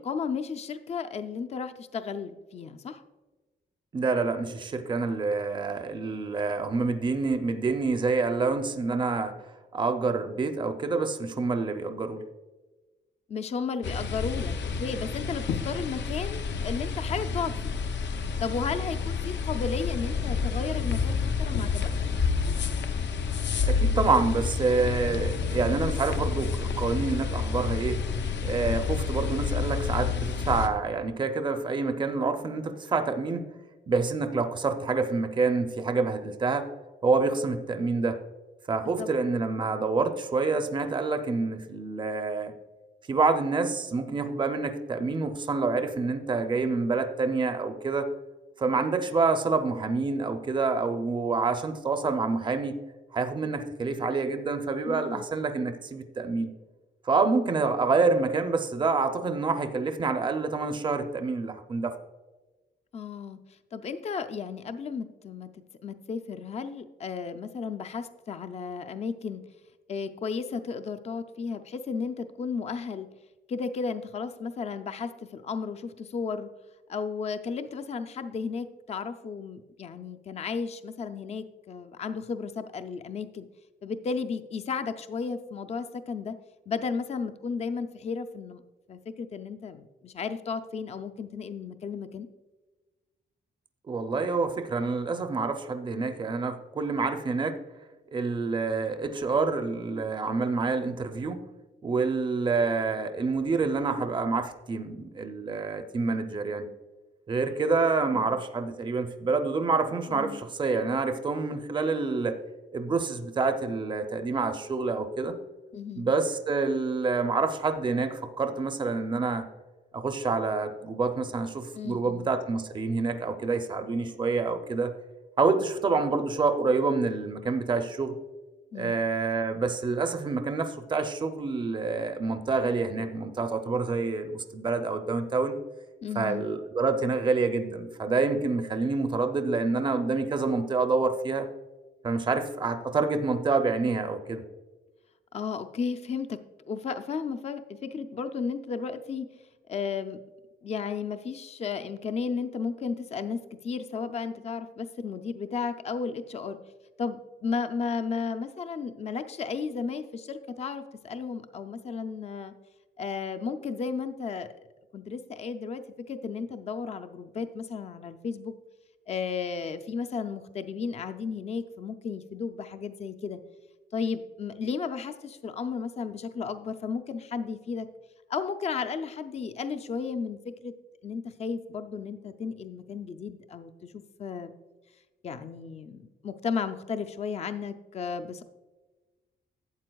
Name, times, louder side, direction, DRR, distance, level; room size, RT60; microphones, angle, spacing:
voice 1, 0.0-3.0 13.3-17.8 18.4-22.1 28.7-28.8 38.8-39.1 54.9-55.3 62.9-63.4 63.7-65.5 65.8-69.4 69.9-73.1 73.5-76.5 76.9-83.5 83.8-86.4 86.7-88.6 88.9-92.3 108.1-108.4 110.1-110.4 115.7-116.1 121.8-122.3 128.7-129.0 136.0-136.4 145.3-146.4 146.7-149.3 149.7-150.2 150.6-156.6 157.0-162.5 163.0-164.5 164.9-168.5 169.1-173.4 173.9-177.9 178.3-180.7 181.0-184.5 185.2-188.4, left 5 dB, 35° left, 9 dB, 0.4 m, -34 dB
voice 2, 3.9-9.3 9.7-12.2 23.7-28.0 28.4-33.4 33.9-36.6 37.0-38.2 38.7-42.5 43.1-48.1 48.6-52.8 53.1-56.5 57.0-61.9 93.9-97.6 98.1-101.4 101.8-106.7 107.3-112.4 112.7-115.3 116.0-119.4 119.9-124.9 125.4-128.2 128.7-135.6 136.1-141.5 142.0-144.4, right 4 dB, 25° right, 6 dB, 0.5 m, -27 dB
sound 1, 13.8-30.7, left 5 dB, 85° left, 0.6 m, -29 dB
12.0 x 8.2 x 2.3 m, 1.2 s
wide cardioid pair, 170°, 18 cm